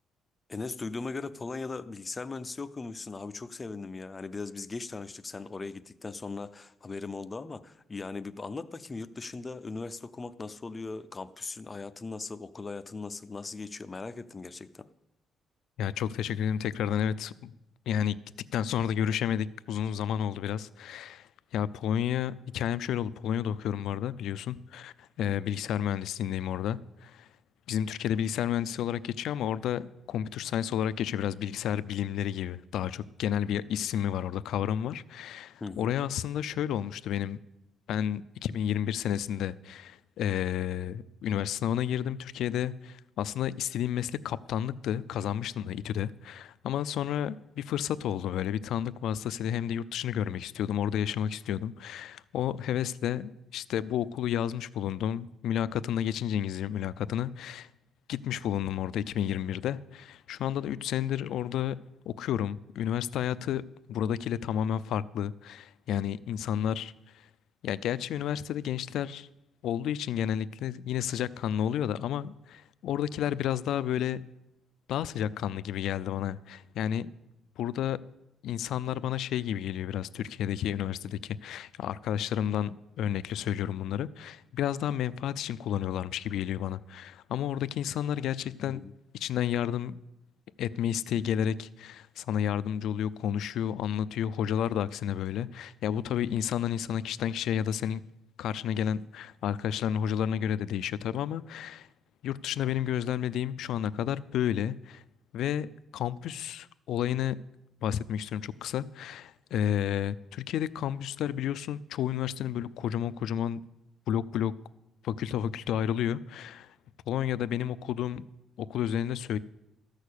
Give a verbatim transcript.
Enes, duyduğuma göre Polonya'da bilgisayar mühendisliği okumuşsun. Abi çok sevindim ya. Hani biraz biz geç tanıştık. Sen oraya gittikten sonra haberim oldu ama yani bir anlat bakayım, yurt dışında üniversite okumak nasıl oluyor? Kampüsün hayatın nasıl? Okul hayatın nasıl? Nasıl geçiyor? Merak ettim gerçekten. Ya çok teşekkür ederim tekrardan. Evet, yani gittikten sonra da görüşemedik. Uzun zaman oldu biraz. Ya Polonya hikayem şöyle oldu. Polonya'da okuyorum bu arada, biliyorsun. Ee, bilgisayar mühendisliğindeyim orada. Bizim Türkiye'de bilgisayar mühendisliği olarak geçiyor ama orada computer science olarak geçiyor. Biraz bilgisayar bilimleri gibi. Daha çok genel bir ismi var orada, kavram var. Hı hı. Oraya aslında şöyle olmuştu benim. Ben iki bin yirmi bir senesinde eee üniversite sınavına girdim Türkiye'de. Aslında istediğim meslek kaptanlıktı. Kazanmıştım da İTÜ'de. Ama sonra bir fırsat oldu böyle. Bir tanıdık vasıtasıyla hem de yurt dışını görmek istiyordum. Orada yaşamak istiyordum. O hevesle işte bu okulu yazmış bulundum. Mülakatına geçince, İngilizce mülakatını gitmiş bulundum orada iki bin yirmi birde. Şu anda da üç senedir orada okuyorum. Üniversite hayatı buradakiyle tamamen farklı. Yani insanlar, ya gerçi üniversitede gençler olduğu için genellikle yine sıcakkanlı oluyor da ama oradakiler biraz daha böyle daha sıcakkanlı gibi geldi bana. Yani burada insanlar bana şey gibi geliyor, biraz Türkiye'deki üniversitedeki, ya arkadaşlarımdan örnekle söylüyorum bunları. Biraz daha menfaat için kullanıyorlarmış gibi geliyor bana. Ama oradaki insanlar gerçekten içinden yardım etme isteği gelerek sana yardımcı oluyor, konuşuyor, anlatıyor. Hocalar da aksine böyle. Ya bu tabii insandan insana, kişiden kişiye ya da senin karşına gelen arkadaşlarına, hocalarına göre de değişiyor tabii ama yurt dışında benim gözlemlediğim şu ana kadar böyle. Ve kampüs olayını bahsetmek istiyorum çok kısa. Ee, Türkiye'deki kampüsler biliyorsun, çoğu üniversitenin böyle kocaman kocaman blok blok, fakülte fakülte ayrılıyor. Polonya'da benim okuduğum okul özelinde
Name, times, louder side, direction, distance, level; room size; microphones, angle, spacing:
voice 1, 0.5-14.9 35.6-35.9 88.7-88.9, left 3 dB, 20° left, 0.5 m, -39 dB
voice 2, 15.8-17.5 17.9-18.2 18.5-27.3 27.7-37.4 37.9-57.7 58.1-61.8 62.1-63.6 63.9-67.3 67.6-69.3 69.6-74.2 74.9-77.1 77.6-78.0 78.4-88.8 89.1-90.0 90.6-98.0 98.4-101.9 102.2-105.0 105.3-107.4 107.8-113.6 114.1-114.5 115.0-116.7 117.1-118.3 118.6-119.4, left 10 dB, 75° left, 0.4 m, -31 dB
14.0 x 6.5 x 8.4 m
cardioid pair, 160°, 0 cm